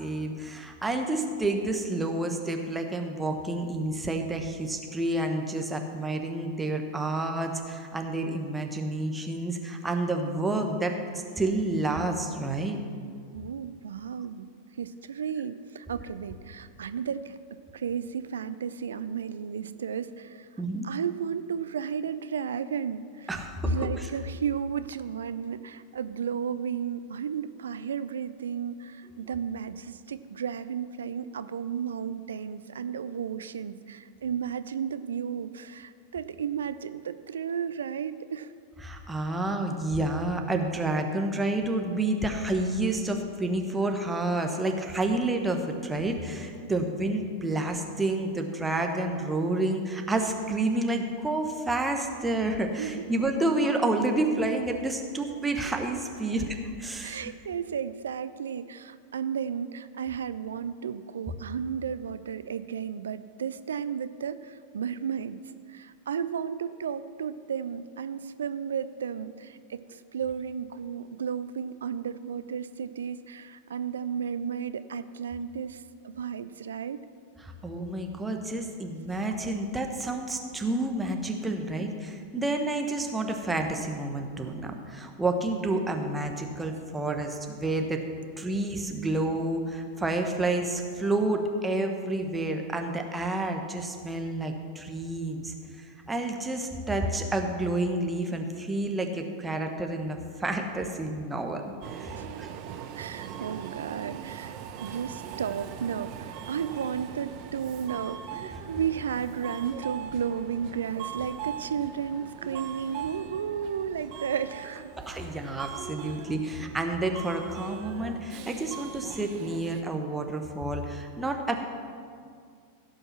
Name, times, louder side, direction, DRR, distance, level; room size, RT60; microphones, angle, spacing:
voice 1, 0.0-12.8 20.6-20.9 23.3-24.1 38.8-57.3 77.4-88.0 88.4-102.5 115.0-121.6, right 2 dB, 10° right, 3 dB, 1.1 m, -29 dB
voice 2, 13.3-14.5 14.8-17.4 17.7-20.5 20.8-38.5 46.6-46.7 52.8-53.0 57.0-65.4 65.7-77.0 82.4-82.6 102.1-102.3 103.0-114.9, right 7 dB, 65° right, 14 dB, 0.4 m, -33 dB
Subway metro underground, 101.8-119.8, right 9 dB, 40° right, 0.7 m, -41 dB
16.0 x 5.4 x 5.9 m, 2.2 s
figure-of-eight pair, 90°, 0 cm